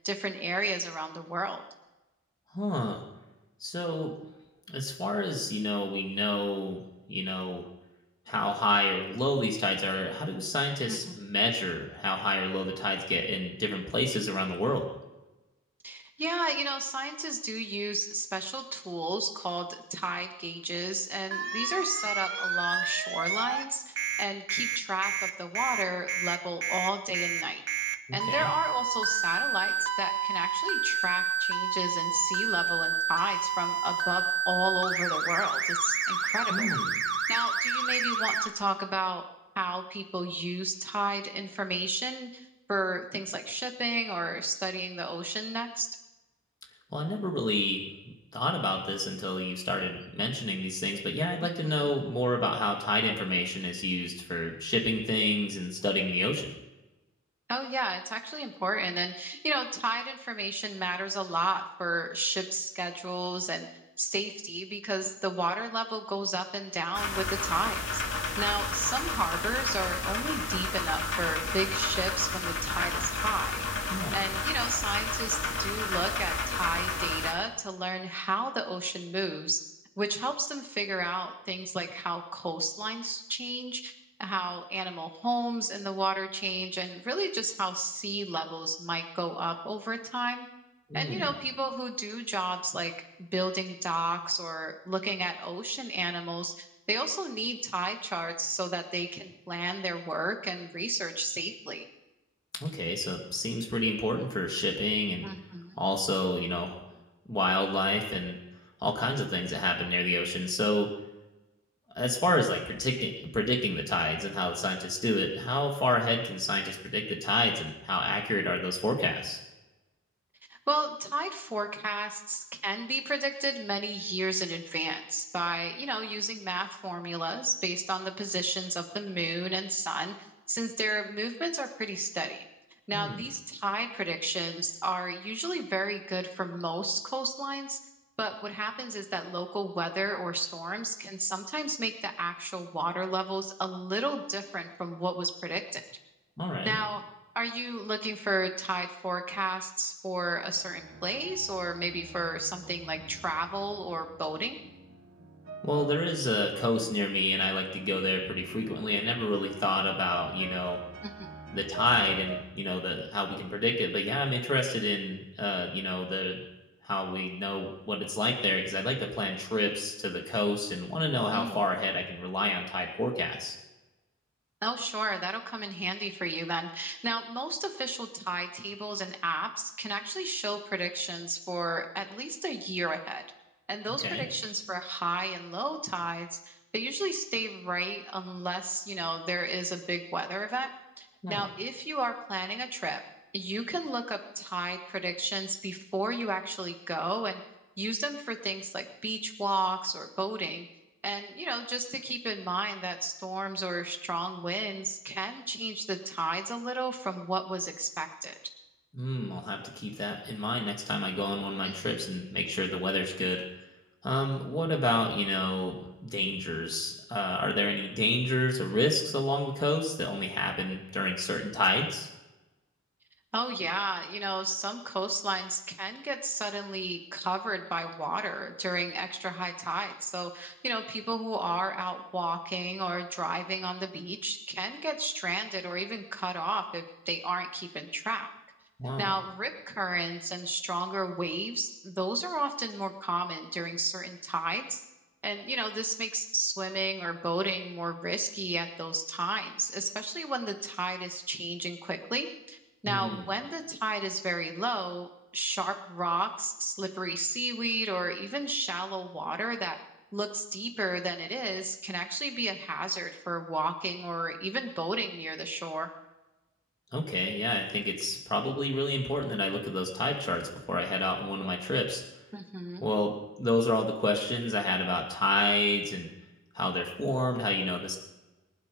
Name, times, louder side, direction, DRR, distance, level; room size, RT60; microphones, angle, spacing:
voice 1, 0.0-1.6 10.9-11.1 15.8-27.6 28.1-36.8 37.3-39.2 39.5-45.9 51.4-51.9 57.5-63.7 64.0-68.0 68.4-73.7 74.1-79.6 80.0-83.9 84.2-90.5 90.9-92.9 93.2-101.8 105.2-105.8 120.7-132.4 132.9-137.8 138.2-145.8 146.6-147.0 147.3-154.6 161.0-161.1 171.3-171.6 174.6-183.2 183.7-190.7 191.0-193.0 193.3-197.4 197.8-200.7 201.0-208.3 211.6-212.1 223.3-238.3 239.0-244.8 245.2-259.8 260.1-265.9 272.3-272.9, right 2 dB, 10° right, 5 dB, 1.4 m, -33 dB
voice 2, 2.5-3.0 3.6-4.1 4.7-6.8 7.1-7.7 8.3-14.9 28.3-28.5 36.5-37.0 46.9-56.5 73.9-74.2 90.9-91.3 102.6-105.3 105.8-106.8 107.3-108.4 108.8-110.9 111.9-119.4 132.9-133.2 146.4-146.8 155.6-160.8 161.5-166.4 166.8-173.5 184.0-184.3 191.2-191.4 208.9-213.4 214.0-222.1 238.8-239.1 252.8-253.3 266.9-272.0 272.8-276.1 276.5-278.0, left 1 dB, 20° left, 2 dB, 2.5 m, -30 dB
sound 1, 21.3-23.7 24.0-38.5, right 8 dB, 60° right, 1.1 m, -29 dB
sound 2, 66.9-77.3, left 3 dB, 65° left, 2.5 m, -32 dB
sound 3, 150.6-162.4, right 4 dB, 90° right, 2.7 m, -44 dB
23.5 x 12.0 x 5.1 m, 1.0 s
head